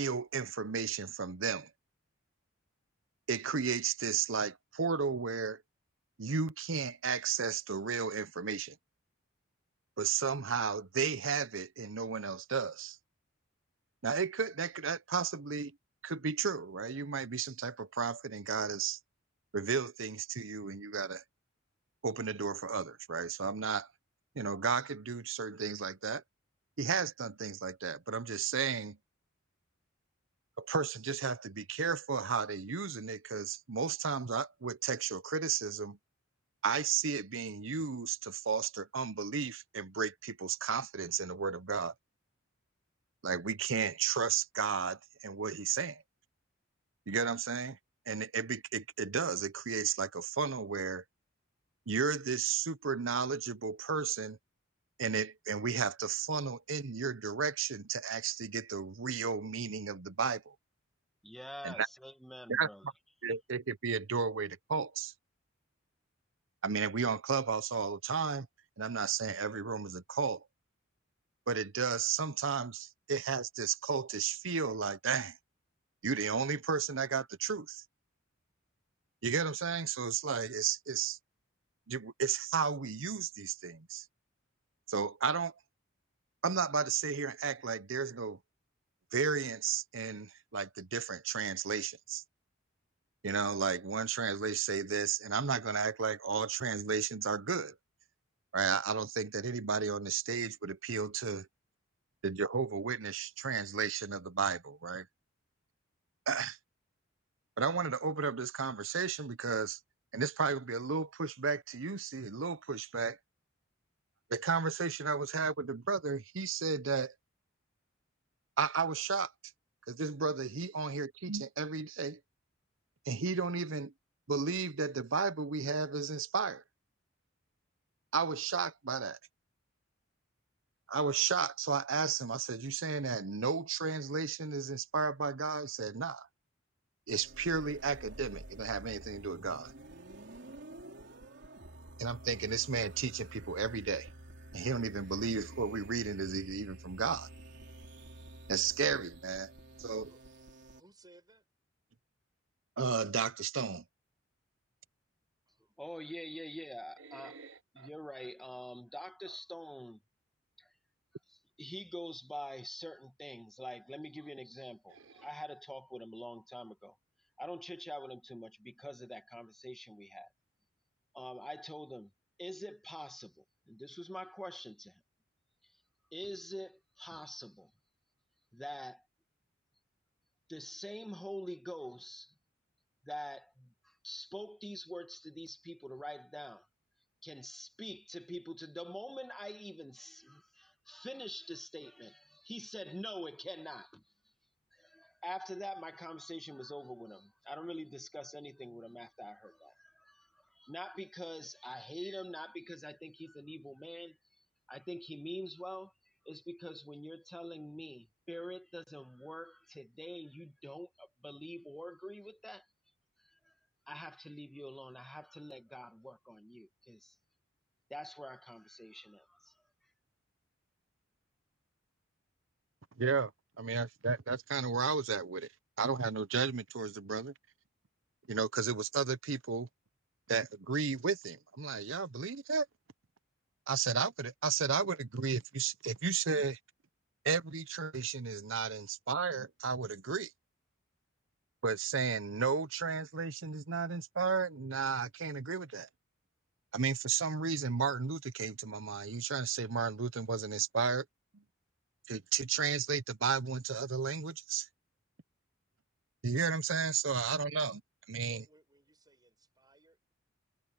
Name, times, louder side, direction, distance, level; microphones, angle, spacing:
voice 1, 0.0-1.7 3.3-5.6 6.2-8.8 10.0-13.0 14.0-15.7 16.0-19.0 19.5-21.2 22.0-23.9 24.4-26.2 26.8-29.0 30.6-36.0 36.6-41.9 43.2-46.0 47.1-47.8 48.1-51.0 51.9-54.4 55.0-60.5 61.6-61.9 62.5-62.7 63.2-65.1 66.6-68.5 68.8-70.4 71.5-75.4 76.0-77.8 79.2-81.2 81.9-84.0 84.9-85.5 86.4-88.4 89.1-92.2 93.2-97.8 98.5-101.5 102.2-105.1 106.3-106.6 107.6-109.8 110.1-113.2 114.3-117.1 118.6-119.3 119.9-122.2 123.1-123.9 124.3-126.6 128.1-129.2 130.9-136.3 137.1-139.7 142.0-144.1 144.5-147.3 148.5-149.5 149.8-150.1 152.8-153.8 157.1-157.5 157.8-157.9 223.0-223.3 223.6-225.5 225.8-227.3 228.3-229.7 230.3-232.7 233.7-236.6 237.2-240.3 241.6-245.9 246.7-251.0 252.1-254.7 256.2-257.8 258.1-258.4, right 5 dB, 85° right, 0.8 m, -33 dB
voice 2, 61.2-62.8 155.8-157.4 157.7-160.0 160.6-160.7 161.3-167.0 167.4-170.3 171.1-172.1 172.4-175.0 175.6-175.8 176.1-177.7 178.5-179.0 180.5-182.3 183.0-186.7 187.2-194.0 194.7-204.2 204.7-205.9 206.2-212.6 213.2-213.6 213.9-217.2 217.9-219.5, equal, ahead, 1.7 m, -46 dB
sound 1, 137.1-150.8, right 1 dB, 60° right, 4.0 m, -51 dB
voice 3, 150.7-151.4 155.5-155.7 258.2-260.2, right 1 dB, 20° right, 7.1 m, -62 dB
head